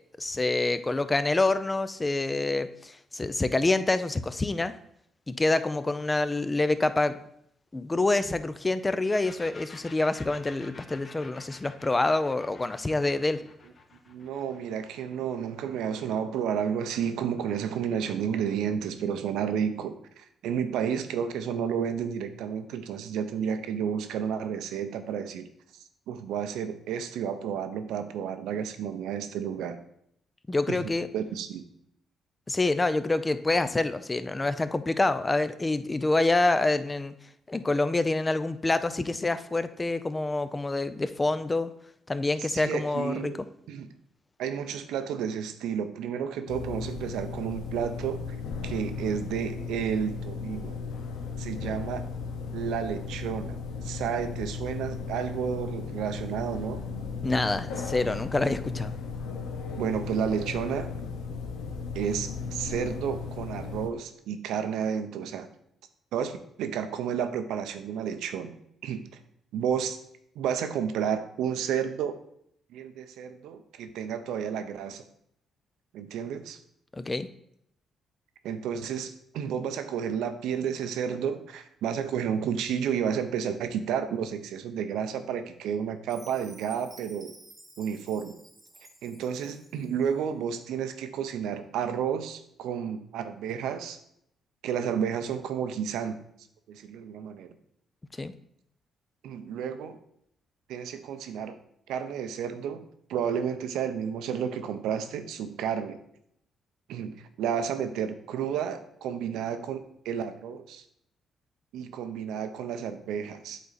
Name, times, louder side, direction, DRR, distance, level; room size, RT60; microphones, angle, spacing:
voice 1, 0.2-4.7 5.3-7.1 7.7-13.4 30.5-31.1 32.5-37.1 37.5-41.7 42.1-43.3 57.2-58.9 76.9-77.3 98.2-98.3, left 2 dB, 20° left, 12 dB, 0.5 m, -27 dB
sound 1, 9.1-16.6, left 4 dB, 45° left, 0.9 m, -50 dB
voice 2, 14.1-25.5 26.1-29.8 30.7-31.6 42.5-43.4 43.7-43.9 44.4-48.2 48.6-50.7 51.4-52.0 52.5-56.8 59.8-60.9 61.9-65.5 66.1-68.6 68.8-69.0 69.5-70.0 70.4-72.1 72.7-75.0 75.9-76.6 78.4-87.3 87.8-88.4 89.0-94.0 94.6-96.1 96.7-97.6 99.2-100.0 100.7-101.6 101.9-102.8 103.1-106.0 106.9-110.8 111.7-113.6, right 8 dB, 85° right, 9 dB, 0.6 m, -31 dB
sound 2, 46.5-63.9, left 5 dB, 85° left, 0.8 m, -36 dB
Chime, 86.1-90.2, right 2 dB, 15° right, 1.0 m, -53 dB
8.2 x 3.9 x 4.1 m, 0.72 s
cardioid pair, 90°, 0 cm